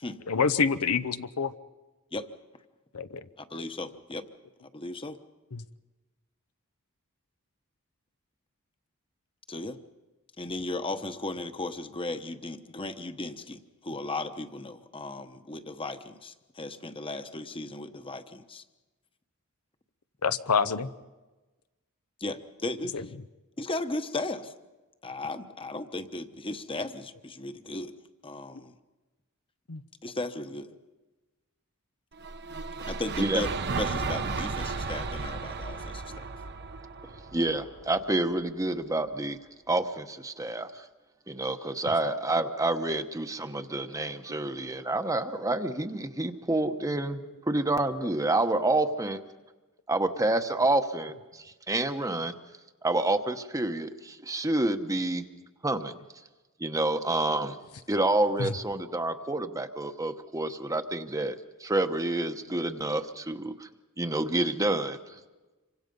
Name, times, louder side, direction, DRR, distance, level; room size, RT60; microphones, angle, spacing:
voice 1, 0.3-1.5 2.9-3.2 5.5-5.6 20.2-20.9 22.9-23.1 29.7-29.8 58.4-58.5, left 5 dB, 90° left, 12 dB, 0.8 m, -27 dB
voice 2, 3.4-4.2 4.7-5.2 9.5-9.8 10.4-18.6 22.2-22.9 23.6-24.5 25.0-27.9 28.2-28.7 30.0-30.7 32.9-33.5 33.8-36.3, left 2 dB, 25° left, 9 dB, 1.0 m, -36 dB
sound 1, 32.2-38.3, right 4 dB, 50° right, 0.9 m, -34 dB
voice 3, 37.3-39.4 39.7-40.8 41.3-47.2 47.5-49.2 49.9-52.3 52.8-55.2 55.6-56.0 56.6-57.6 57.9-63.7 64.0-65.0, right 2 dB, 15° right, 8 dB, 0.9 m, -28 dB
27.0 x 24.5 x 5.3 m, 1.2 s
head